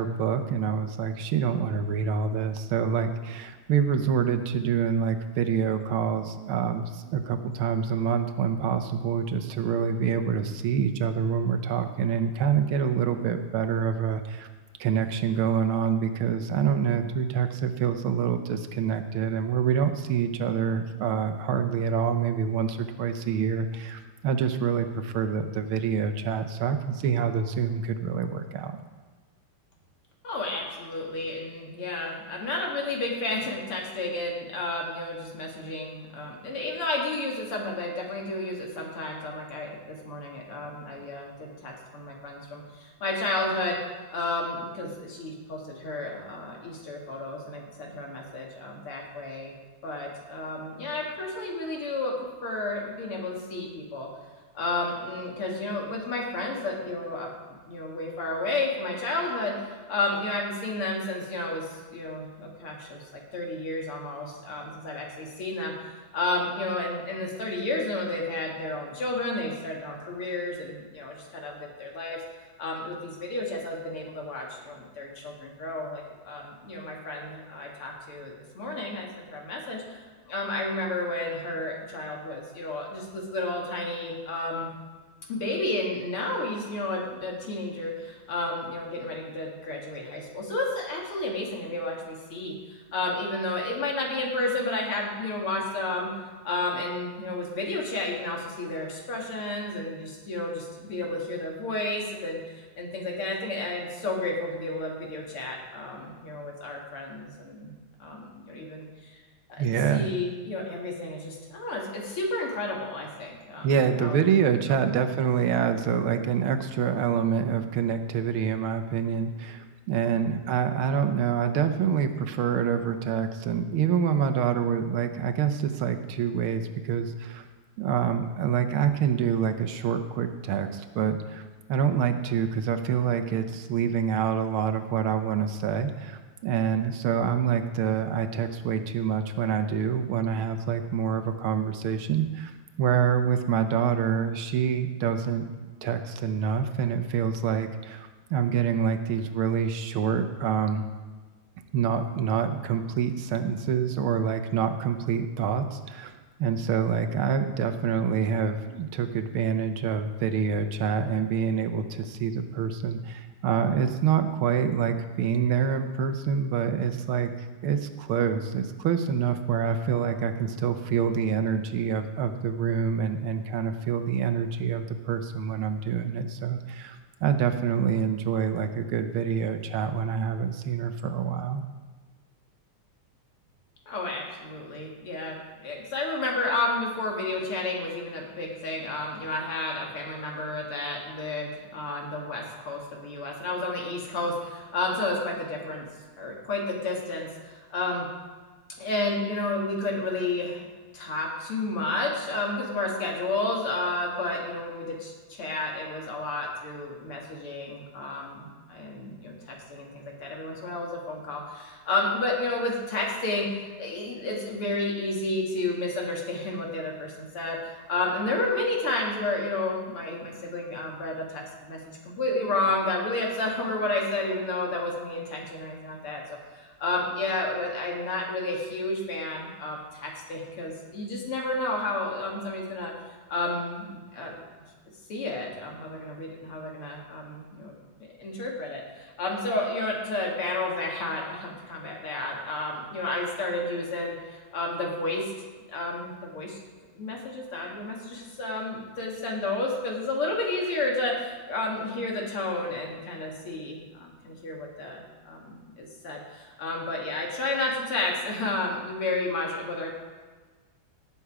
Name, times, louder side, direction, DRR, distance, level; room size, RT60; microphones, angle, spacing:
voice 1, 0.0-14.5 14.8-28.8 109.6-110.1 113.6-127.5 127.8-131.4 131.7-142.5 142.8-145.5 145.8-150.8 151.7-167.3 167.6-181.6, right 7 dB, 80° right, 7 dB, 1.7 m, -26 dB
voice 2, 30.2-43.8 44.1-49.5 49.8-54.1 54.5-57.3 57.7-72.2 72.6-84.7 85.3-92.5 92.9-96.1 96.4-107.7 108.0-109.2 109.5-109.6 109.9-114.2 114.7-114.8 183.9-195.9 196.2-198.1 198.8-200.7 200.9-226.2 226.6-232.9 233.3-234.4 235.1-237.8 238.2-245.3 245.7-246.6 247.0-259.9, left 2 dB, 90° left, 0 dB, 3.0 m, -31 dB
18.0 x 7.0 x 4.8 m, 1.4 s
omnidirectional pair, 2.3 m